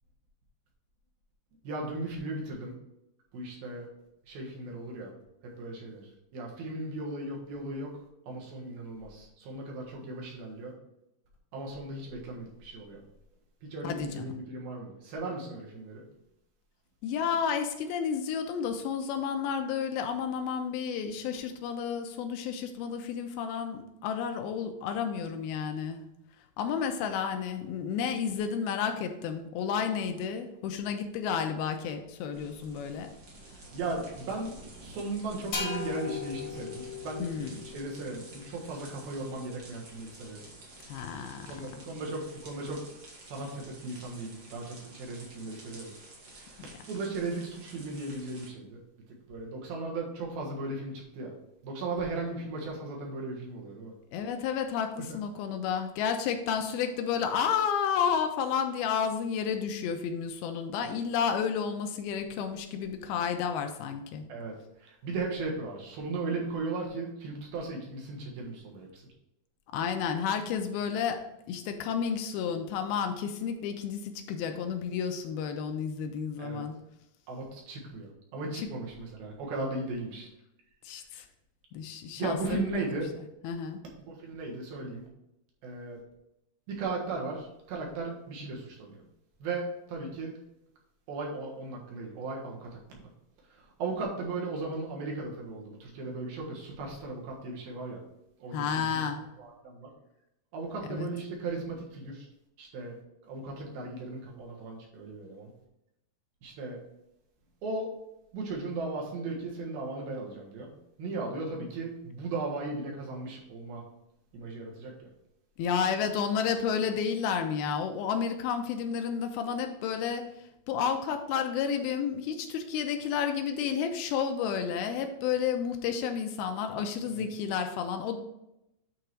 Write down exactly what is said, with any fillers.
Ya dün bir filmi bitirdim. Bu işte şey filmler olur ya, hep böyle şeyler. Ya filmin bir olayı yok, bir olayı yok ama sonu inanılmaz. Sonuna kadar çok yavaş ilerliyor ama sonunda hiç beklenmedik bir şey oluyor. Hiç öyle Hadi canım. izlediğin bir film var mı? Sever misin öyle filmleri? Ya eskiden izliyordum da son zamanlarda öyle aman aman bir şaşırtmalı, sonu şaşırtmalı film falan arar ol aramıyorum yani. Ama mesela hani ne izledin merak ettim. Olay neydi? Hoşuna gitti galiba ki söylüyorsun böyle. Ya ben sonundan çok sevdiğim yerel işleyişini severim. Ben Hmm. şeyde severim. Çok fazla kafa yormam gerekmeyen filmleri severim. Bu Ha. konuda, bu konuda çok, bu konuda çok sanat nefesli bir insan değilim. Daha çok çerezlik filmleri seviyorum. Bu da çerezlik suç filmi diyebileceğim bir şeydi. Bir tık böyle. doksanlarda çok fazla böyle film çıktı ya. doksanlarda herhangi bir film açarsan zaten böyle bir film oluyor değil mi? Evet evet haklısın o konuda. Gerçekten sürekli böyle aa falan diye ağzın yere düşüyor filmin sonunda. İlla öyle olması gerekiyormuş gibi bir kaide var sanki. Evet. Bir de hep şey yapıyorlar. Sonuna öyle bir koyuyorlar ki film tutarsa ikincisini çekelim sonra hepsini. Aynen herkes böyle işte coming soon tamam kesinlikle ikincisi çıkacak onu biliyorsun böyle onu izlediğin Evet. zaman. Ama çıkmıyor. Ama Çık çıkmamış mesela. O kadar da iyi değilmiş. işte ş- Ya bu film şanslarını neydi? denemişler. Hı hı. Bu film neydi söyleyeyim. Ee, bir karakter var. Karakter bir şeyle suçlanıyor. Ve tabii ki olay o- onun hakkında değil. Olay avukat hakkında. Avukat da böyle o zamanın Amerika'da tabii oldu. Bu Türkiye'de böyle bir şey yok da süperstar avukat diye bir şey var ya. Orada işte bir Ha falan var. Avukat da böyle evet. işte karizmatik figür. İşte avukatlık dergilerinin kapağına falan çıkıyor öyle bir eleman. İşte o bu çocuğun davasını diyor ki senin davanı ben alacağım diyor. Niye alıyor? Tabii ki bu davayı bile kazanmış olma imajı yaratacak ya. Ya evet onlar hep öyle değiller mi ya? O, o Amerikan filmlerinde falan hep böyle bu avukatlar garibim hiç Türkiye'dekiler gibi değil. Hep şov böyle. Hep böyle muhteşem insanlar, aşırı zekiler falan. O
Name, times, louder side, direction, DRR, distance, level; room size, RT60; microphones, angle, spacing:
voice 1, 1.6-2.7 3.3-3.9 4.3-5.1 5.4-8.0 8.3-10.7 11.5-13.0 13.6-16.0 33.7-37.3 37.7-40.4 41.5-43.0 43.2-45.9 46.3-48.8 49.3-51.3 51.6-53.9 55.0-55.1 64.3-64.5 64.8-69.0 76.4-76.6 77.3-80.3 82.2-83.1 84.0-85.1 85.6-86.0 86.7-89.0 89.4-90.4 91.1-93.1 93.5-98.0 98.4-99.0 99.4-99.9 100.5-102.3 102.6-105.5 106.4-106.8 107.6-107.9 108.3-110.7 111.0-113.8 114.3-114.9 127.0-127.3, right 3 dB, 70° right, -2 dB, 3.2 m, -37 dB
voice 2, 13.8-14.4 17.0-26.0 26.6-33.1 37.2-37.6 40.9-41.5 54.1-64.3 69.7-71.2 71.5-76.8 78.5-78.7 80.8-81.3 81.7-82.6 83.4-83.8 98.5-99.2 100.9-101.1 115.6-120.3 120.7-128.2, left 7 dB, 85° left, 6 dB, 2.5 m, -31 dB
sound 1, 32.3-48.5, right 2 dB, 50° right, 1.3 m, -50 dB
sound 2, 35.5-39.2, left 5 dB, 50° left, 2.9 m, -38 dB
9.1 x 3.8 x 4.6 m, 0.85 s
omnidirectional pair, 4.4 m